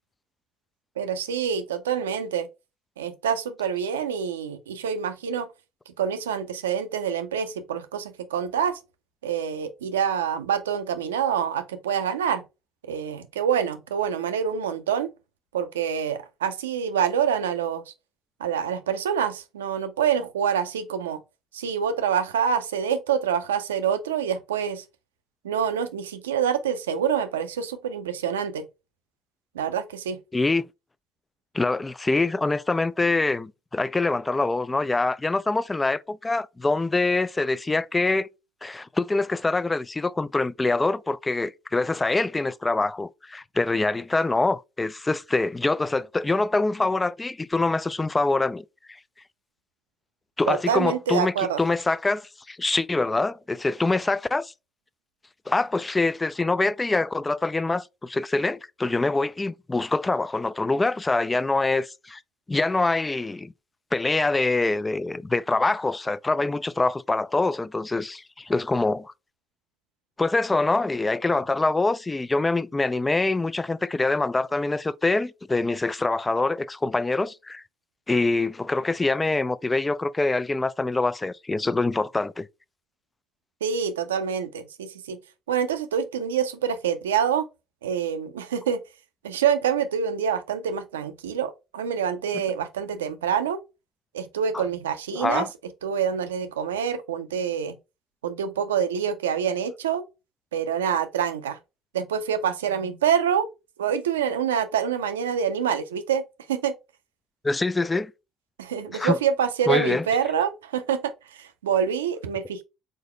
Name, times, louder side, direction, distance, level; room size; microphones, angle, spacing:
voice 1, 1.0-2.5 3.0-5.5 5.9-8.8 9.2-12.4 12.9-15.1 15.5-17.9 18.4-21.2 21.5-24.8 25.4-28.7 29.5-30.2 50.5-51.6 83.6-85.2 85.5-87.5 87.8-88.8 89.2-93.6 94.1-95.5 95.8-97.7 98.2-100.0 100.5-101.6 101.9-103.5 103.8-106.2 106.5-106.7 108.6-112.6, right 8 dB, 80° right, 0.5 m, -26 dB
voice 2, 30.3-30.7 31.5-38.3 38.6-48.6 50.4-54.5 55.5-62.2 62.5-63.5 63.9-69.1 70.2-77.6 78.1-82.5 94.5-94.6 95.1-95.5 107.4-108.1 108.9-109.2 109.7-110.1, left 3 dB, 20° left, 0.3 m, -25 dB
5.1 x 4.0 x 2.2 m
figure-of-eight pair, 55°, 0 cm